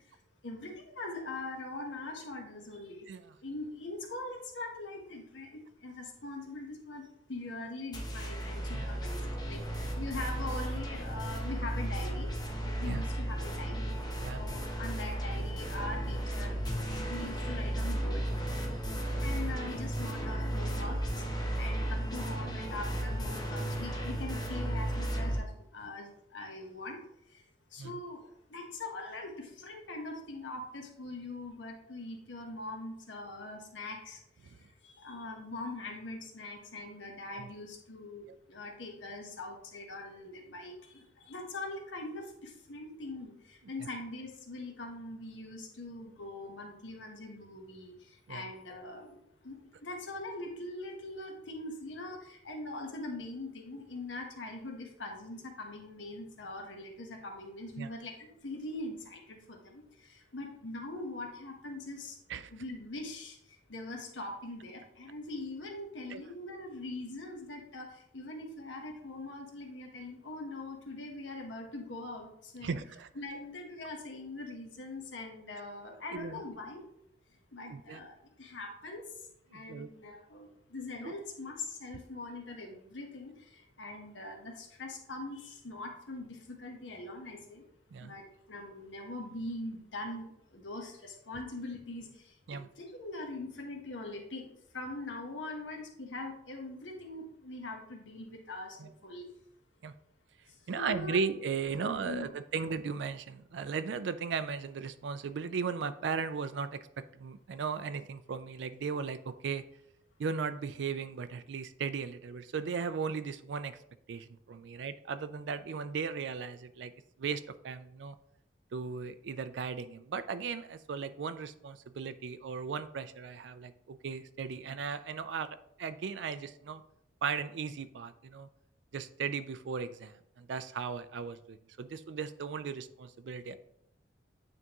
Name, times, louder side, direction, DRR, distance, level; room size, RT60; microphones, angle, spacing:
voice 1, 0.4-3.1 3.4-12.3 12.6-13.9 14.3-16.6 16.9-18.3 19.1-27.0 27.3-62.2 62.5-72.8 73.1-76.8 77.5-79.1 79.5-87.6 88.0-99.3 100.5-101.3 101.8-102.4, left 2 dB, 90° left, 2 dB, 1.1 m, -42 dB
sound 1, 7.9-25.4, right 1 dB, 25° left, 0.9 m, -34 dB
voice 2, 72.6-73.1 76.1-76.4 77.7-78.0 79.5-79.9 81.0-81.1 87.9-88.1 92.5-92.7 98.8-98.9 99.8-99.9 100.7-106.7 107.1-109.6 110.2-113.8 114.1-116.9 117.2-118.2 118.7-125.5 125.8-126.8 127.2-128.5 128.9-133.6, right 5 dB, 70° right, 12 dB, 0.4 m, -37 dB
9.1 x 3.5 x 2.9 m, 0.75 s
head